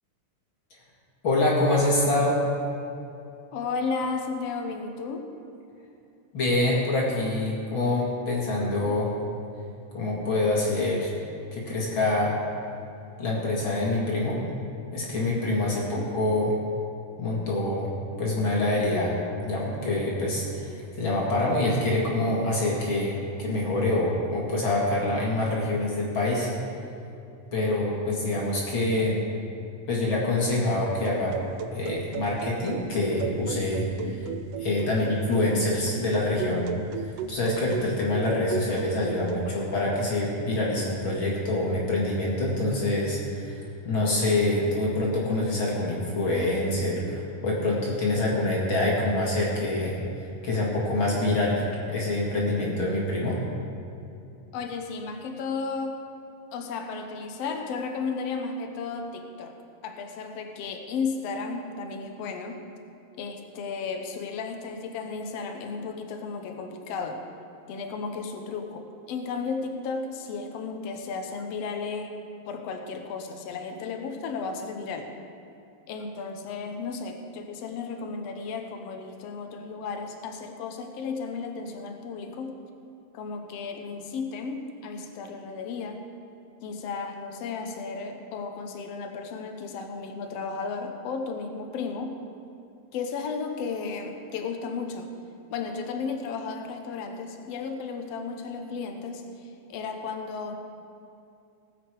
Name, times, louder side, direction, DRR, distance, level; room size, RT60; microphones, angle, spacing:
voice 1, 1.2-2.4 6.3-9.1 9.9-11.1 11.5-12.4 13.2-14.4 14.9-16.6 17.2-17.9 18.2-19.2 19.4-26.5 27.5-29.2 29.9-31.4 31.7-34.2 34.6-36.7 37.0-50.0 50.4-53.4, left 2 dB, 40° left, -4 dB, 2.4 m, -26 dB
voice 2, 3.5-5.3 15.7-16.1 34.6-35.1 54.5-56.0 56.5-59.5 59.8-62.6 63.2-67.2 67.7-72.1 72.4-75.1 75.9-82.5 83.1-86.0 86.6-92.1 92.9-95.1 95.5-100.6, left 4 dB, 65° left, 5 dB, 1.7 m, -34 dB
sound 1, 30.9-39.5, right 7 dB, 80° right, 2.0 m, -35 dB
18.5 x 8.2 x 4.8 m, 2.6 s
omnidirectional pair, 3.9 m